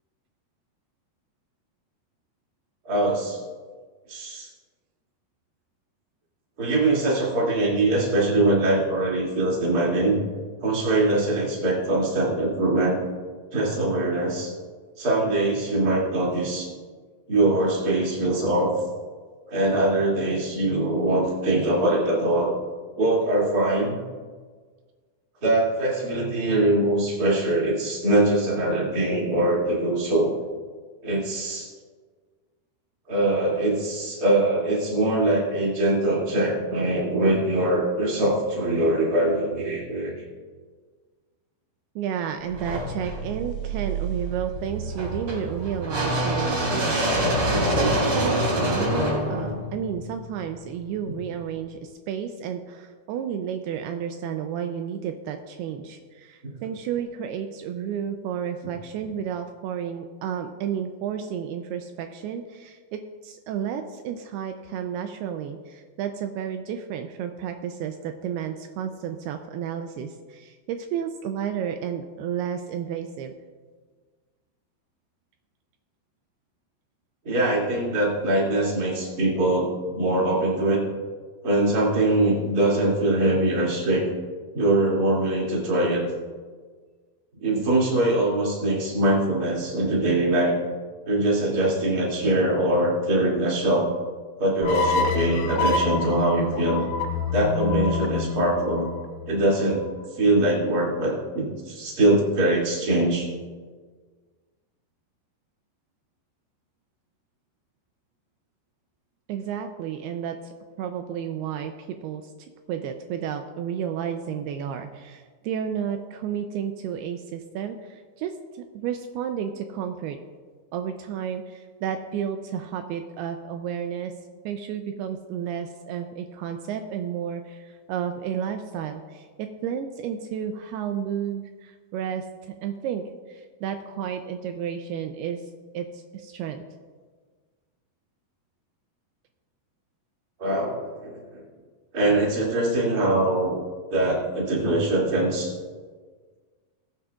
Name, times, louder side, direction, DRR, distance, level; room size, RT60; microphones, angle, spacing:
voice 1, 2.8-3.4 4.1-4.5 6.6-10.2 10.6-13.0 13.5-14.5 15.0-16.7 17.3-18.7 19.5-22.5 23.0-24.0 25.4-30.3 31.0-31.7 33.1-40.2 77.2-80.8 81.4-84.1 84.5-86.0 87.4-90.6 91.1-93.9 94.4-96.8 97.3-98.9 99.3-99.8 100.2-103.3 140.4-141.4 141.9-143.6 143.9-145.5, right 1 dB, 30° right, -4 dB, 2.3 m, -22 dB
voice 2, 42.0-73.3 109.3-111.7 112.0-112.2 112.7-120.2 120.7-124.1 124.5-136.6, right 8 dB, 80° right, 6 dB, 2.5 m, -32 dB
sound 1, 42.5-50.6, right 1 dB, 50° right, 4.9 m, -26 dB
sound 2, 94.6-99.8, left 3 dB, 85° left, 2.6 m, -27 dB
19.5 x 8.9 x 2.4 m, 1.5 s
omnidirectional pair, 4.7 m